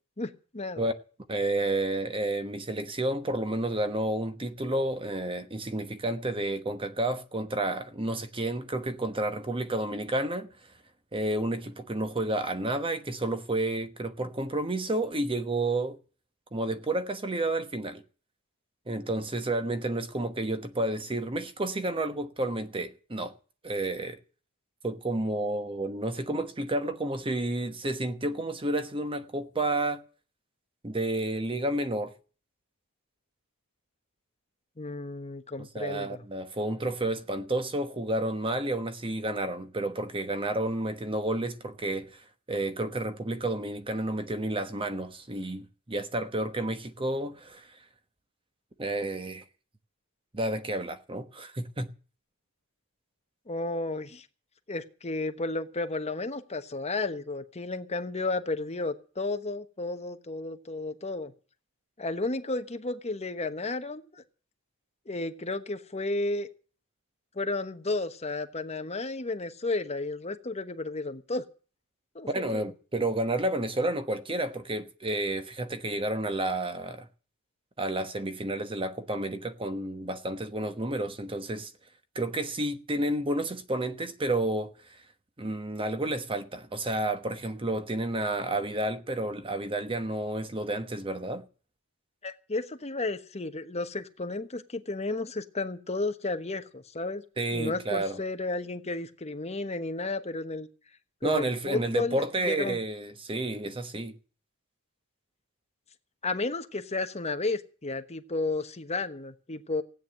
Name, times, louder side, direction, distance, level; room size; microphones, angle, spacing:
voice 1, 0.2-0.9 34.8-36.2 53.5-54.3 54.7-61.3 62.0-64.0 65.1-66.5 67.3-71.4 72.1-72.7 92.2-97.2 97.5-100.7 101.2-102.8 106.2-109.8, left 2 dB, 30° left, 1.2 m, -33 dB
voice 2, 1.3-10.5 11.1-16.0 16.5-18.0 18.9-23.3 23.6-24.2 24.8-30.0 30.8-32.1 35.6-47.7 48.8-49.4 50.3-51.9 72.3-77.1 77.8-81.7 82.1-84.7 85.4-91.5 97.4-98.2 101.2-104.2, right 1 dB, 25° right, 1.1 m, -30 dB
16.0 x 9.1 x 7.8 m
head